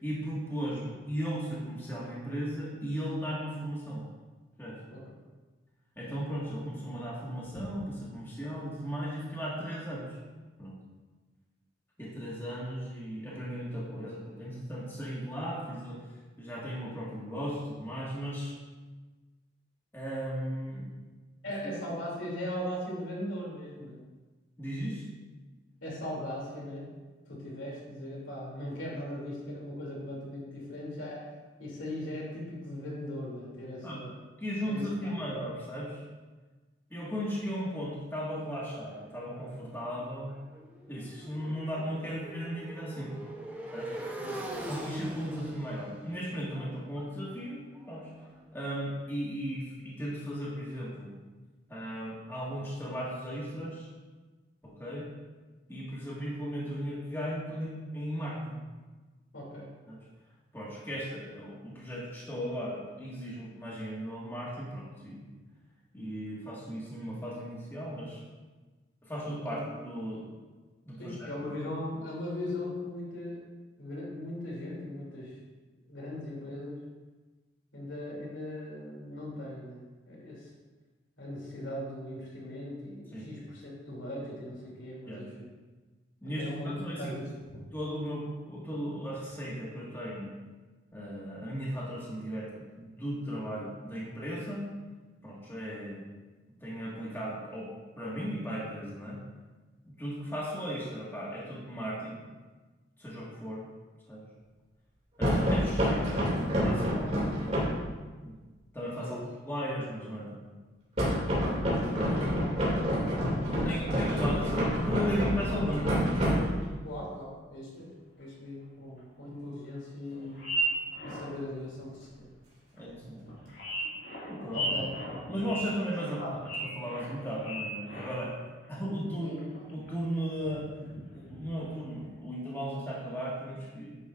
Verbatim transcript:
e propôs-me ele ser comercial na empresa e ele dar-me a formação. Percebes? Ok. Então, pronto, ele começou-me a dar a formação para ser comercial e tudo mais, e fiquei lá três anos. Pronto. Fiquei três anos e aprendi muita coisa. Entretanto, saí de lá, fiz, já tenho o meu próprio negócio e tudo mais, mas. hum, É- Essa audácia já é a audácia de vendedor mesmo, né? diz isso? Essa audácia, né? Que tu tiveste, dizer, pá, não quero nada disto, quero uma coisa completamente diferente, já, é- isso aí já é típico de vendedor, né? Ter Ah, essa, quis um ter esse desafio lado. maior, percebes? Eu, quando cheguei a um ponto que estava relaxado, estava confortável, disse: "Isto não, dá, não quero viver a minha vida assim." Percebes? Então quis sempre um desafio maior. Neste momento também estou com outro desafio, pronto. Hum, e, e, e tento fazer, por exemplo, hum, alguns trabalhos extras, ok? E, por exemplo, implemento o dinheiro que ganho tudo em, em marketing. Ok. Percebes? Pronto, que este, o, o projeto que estou agora exige muito mais dinheiro no nível de marketing, pronto, e, e faço isso numa fase inicial, mas faz tudo parte do, do Sim, é projeto. uma visão, é uma visão que muita, gra- muita gente e muitas grandes empresas ainda, ainda não têm, né? Esse, a necessidade do investimento e Sim, X por cento do budget e não sei o quê, muitas yes. vezes. Então é Neste bom tu momento é assim, tens. todo o meu, toda a receita que eu tenho, eh, a minha faturação direta do trabalho da empresa, pronto, já é, tenho aplicado ao- para mim e para a empresa, né? Tudo que faço extra, pá, é tudo marketing, seja o que for, percebes? Eh, é gestão, basicamente. Também faço alguns Isso. flyers, mas não é tanto. Tenho, tenho plano, não tenho começar ao ano. Claro, claro, é isso mesmo. É isso mesmo, com, com inteligência e, e saber a direção que se quer. É isso mesmo. Ok. Pronto. Mas vamos ter também mais a para falar mais um bocado também, não é? Agora, o turno, o turno, de- não é o turno, o intervalo já está a acabar, temos que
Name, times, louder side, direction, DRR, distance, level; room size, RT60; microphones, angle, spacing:
voice 1, 0.0-4.0 4.6-4.8 6.0-7.9 8.1-10.2 10.6-10.8 12.0-16.0 16.4-18.5 19.9-20.9 24.6-25.0 33.8-34.0 34.4-36.0 36.9-40.3 40.9-43.1 43.7-43.9 44.7-47.6 47.9-48.1 48.5-51.1 51.7-53.9 54.6-55.1 55.7-58.6 59.9-60.0 60.5-65.3 65.9-68.2 69.0-70.3 70.9-71.3 83.1-83.3 85.1-85.3 86.2-87.1 87.7-90.3 90.9-94.6 95.2-96.0 96.6-97.7 98.0-99.2 100.0-102.2 103.0-103.6 104.1-104.2 105.2-106.3 106.6-107.3 108.2-108.4 108.7-109.2 109.4-110.4 113.6-116.1 122.7-123.3 124.3-124.6 125.3-126.2 126.8-128.4 128.7-129.3 129.7-130.7 131.1-134.0, equal, 10° left, -6 dB, 1.8 m, -36 dB
voice 2, 21.4-24.0 25.8-26.9 27.3-31.3 31.6-34.2 34.7-35.1 44.2-44.4 59.3-59.7 69.5-69.6 71.0-73.4 73.8-75.4 75.9-76.8 77.7-80.5 81.2-85.5 86.2-87.6 106.1-106.3 109.0-109.2 112.4-113.9 116.8-117.9 118.2-120.5 121.0-122.3 124.5-124.9 126.2-126.3 129.2-129.4, left 1 dB, 80° left, -3 dB, 3.1 m, -39 dB
Motorcycle, 38.9-48.7, right 1 dB, 10° right, 0.9 m, -43 dB
sound 1, 105.2-107.9 111.0-116.9, equal, 35° right, 2.7 m, -28 dB
sound 2, 118.2-118.3 118.6-118.7 119.6-119.7 120.1-121.5 122.0-122.1 122.8-122.9 123.2-128.4 128.6-128.9 129.4-130.0 130.3-131.4 131.8-132.2, right 1 dB, 65° left, 2.4 m, -36 dB
10.5 x 10.0 x 2.6 m, 1.3 s
head